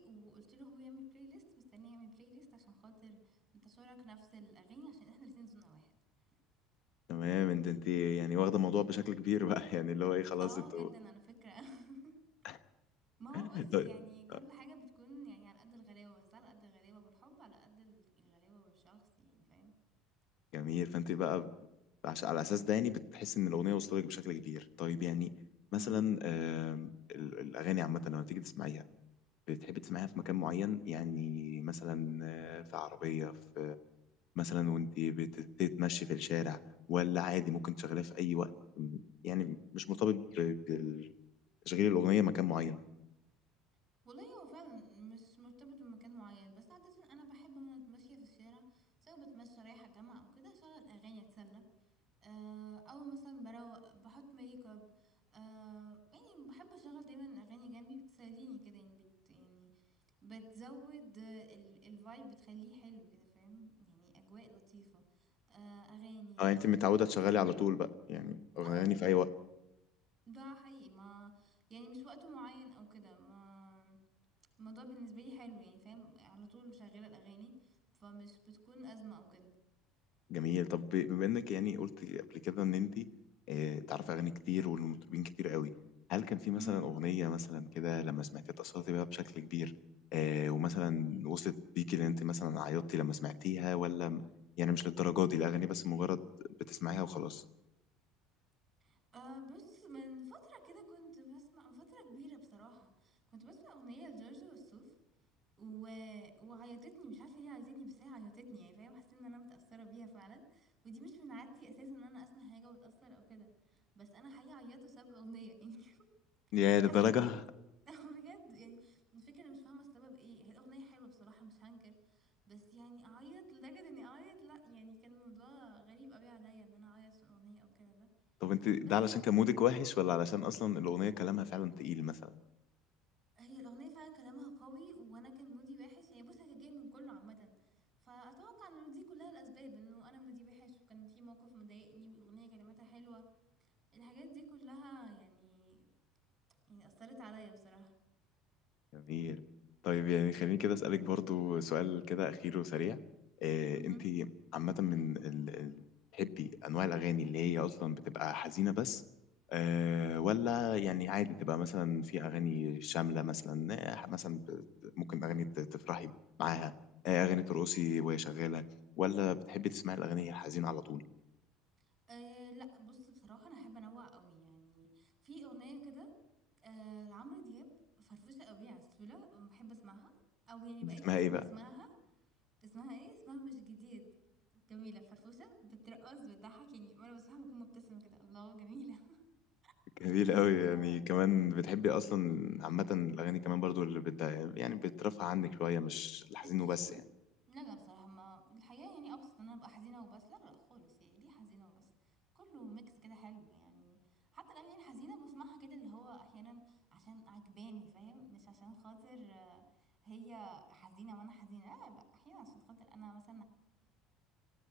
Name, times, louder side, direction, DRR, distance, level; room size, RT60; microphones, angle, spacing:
voice 1, 0.0-5.9 10.4-12.2 13.2-19.8 25.7-26.1 44.0-51.6 52.2-59.8 60.2-67.1 68.6-68.9 70.3-74.0 74.6-79.6 86.6-86.9 98.8-104.9 105.6-116.0 116.8-117.4 117.9-128.1 128.8-129.2 133.4-137.5 138.0-143.3 143.9-145.8 146.7-147.9 153.7-154.1 172.1-176.1 176.6-177.7 178.0-180.1 180.5-181.9 182.6-184.1 184.7-189.2 189.6-189.7 190.7-191.0 196.4-197.0 197.5-201.9 202.3-204.0 204.3-209.6 210.0-213.4, right 2 dB, 30° right, 9 dB, 6.0 m, -52 dB
voice 2, 7.1-10.9 12.4-12.6 13.3-13.9 14.3-14.4 20.5-21.5 22.0-25.3 25.7-28.8 29.5-33.8 34.4-36.6 36.9-41.1 41.7-42.8 66.4-69.3 80.3-83.1 83.5-85.7 86.1-89.7 90.1-94.2 94.6-96.2 96.7-97.4 116.5-117.4 128.4-132.3 148.9-149.4 149.8-153.0 153.4-154.3 154.5-155.8 156.1-159.0 159.5-166.1 166.4-166.7 167.0-168.6 169.0-171.0 180.8-181.4 190.0-196.9, left 10 dB, 60° left, 14 dB, 1.1 m, -34 dB
18.5 x 16.5 x 9.4 m, 0.88 s
supercardioid pair, 105°, 0 cm